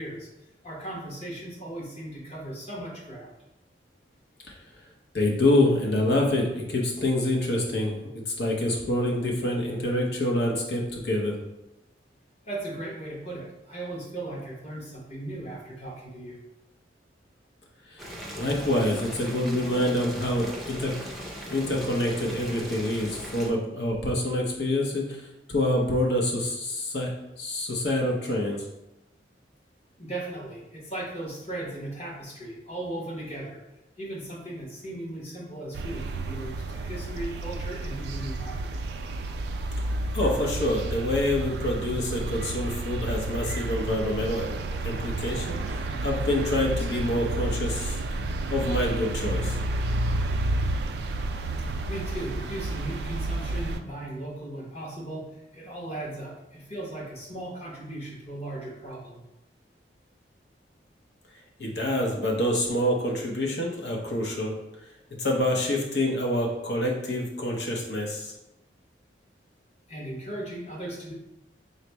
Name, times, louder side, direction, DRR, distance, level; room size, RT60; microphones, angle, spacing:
voice 1, 0.0-3.4 12.4-16.4 30.0-33.6 34.0-38.9 44.9-45.0 51.9-59.2 69.9-71.1, right 1 dB, 35° left, -4 dB, 0.9 m, -37 dB
voice 2, 5.1-11.4 17.9-18.1 18.3-21.0 21.5-25.2 25.5-28.6 40.1-48.0 48.5-49.6 61.6-64.6 65.2-68.3, left 1 dB, 65° left, 0 dB, 0.8 m, -26 dB
Boiling, 18.0-23.5, equal, ahead, 0.5 m, -39 dB
sound 1, 35.7-53.8, right 2 dB, 65° right, 0.3 m, -30 dB
4.0 x 2.1 x 4.4 m, 0.91 s
head